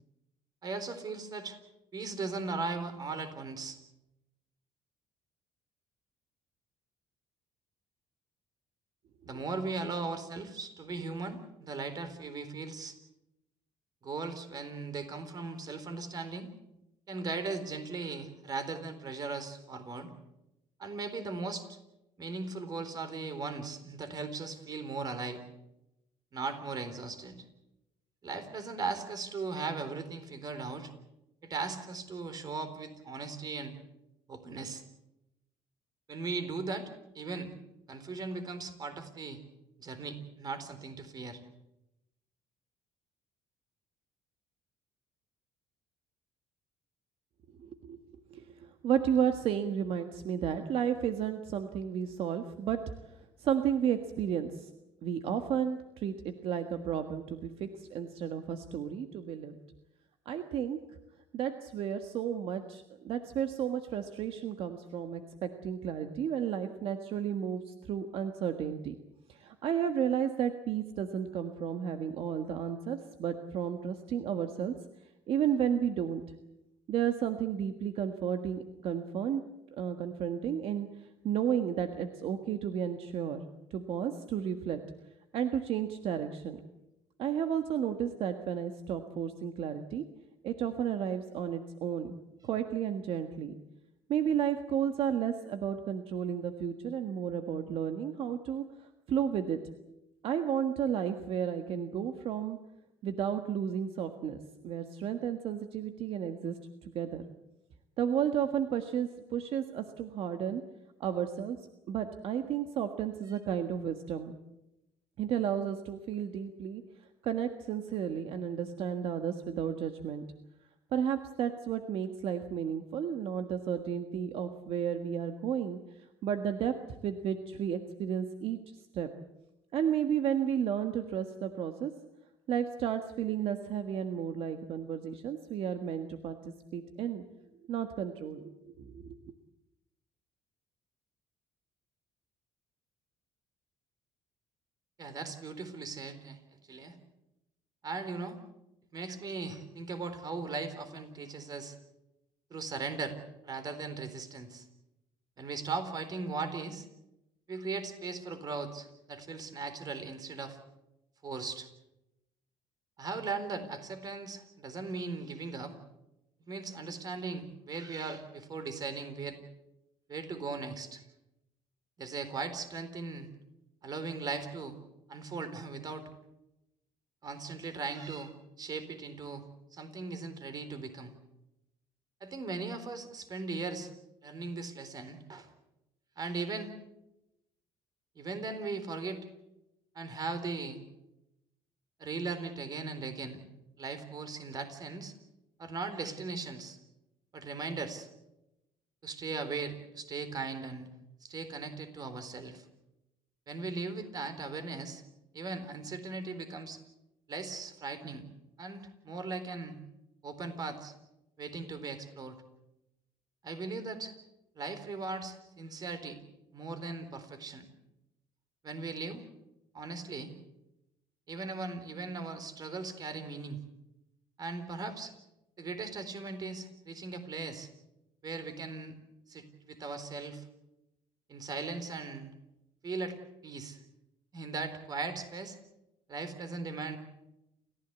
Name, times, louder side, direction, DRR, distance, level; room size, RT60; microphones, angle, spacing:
voice 1, 0.6-1.6 1.9-3.8 9.2-13.0 14.0-16.5 17.1-20.1 20.8-21.8 22.2-25.4 26.3-27.4 28.2-30.9 31.4-33.8 34.3-34.8 36.1-37.5 37.9-39.4 39.8-41.4 145.0-146.4 146.7-147.0 147.8-148.4 148.9-151.8 152.5-153.2 153.4-154.7 155.4-156.9 157.5-160.6 161.2-161.7 163.0-165.7 166.5-169.4 170.1-171.0 172.0-173.3 173.8-174.8 175.1-176.1 177.2-179.4 179.7-181.1 182.2-183.9 184.2-185.5 186.2-186.7 188.2-189.2 189.9-190.8 192.0-193.4 193.8-195.1 195.6-196.8 197.3-198.1 199.0-200.9 201.2-202.6 203.5-205.0 205.3-206.8 207.3-208.3 208.6-209.8 210.2-210.9 211.4-212.4 213.4-214.1 214.6-216.2 216.5-217.6 218.6-219.2 219.7-220.3 221.3-223.6 224.4-225.1 225.6-227.7 228.2-228.9 229.3-230.4 231.3-232.3 232.8-233.2 233.4-233.8 234.3-235.6 236.1-237.0, right 4 dB, 40° right, 10 dB, 4.1 m, -38 dB
voice 2, 47.6-48.0 48.3-54.7 55.0-59.6 60.3-60.8 61.3-69.0 69.3-74.8 75.3-76.2 76.9-79.4 79.8-83.4 83.7-84.8 85.3-86.6 87.2-90.0 90.4-92.1 92.4-93.5 94.1-99.6 100.2-102.6 103.0-104.4 104.6-107.2 108.0-110.6 111.0-111.6 111.9-114.3 115.2-116.8 117.2-120.2 120.9-129.1 129.7-131.9 132.5-137.2 137.7-139.3, right 8 dB, 65° right, 7 dB, 1.6 m, -33 dB
29.0 x 15.5 x 8.2 m, 0.91 s
cardioid pair, 115°, 10 cm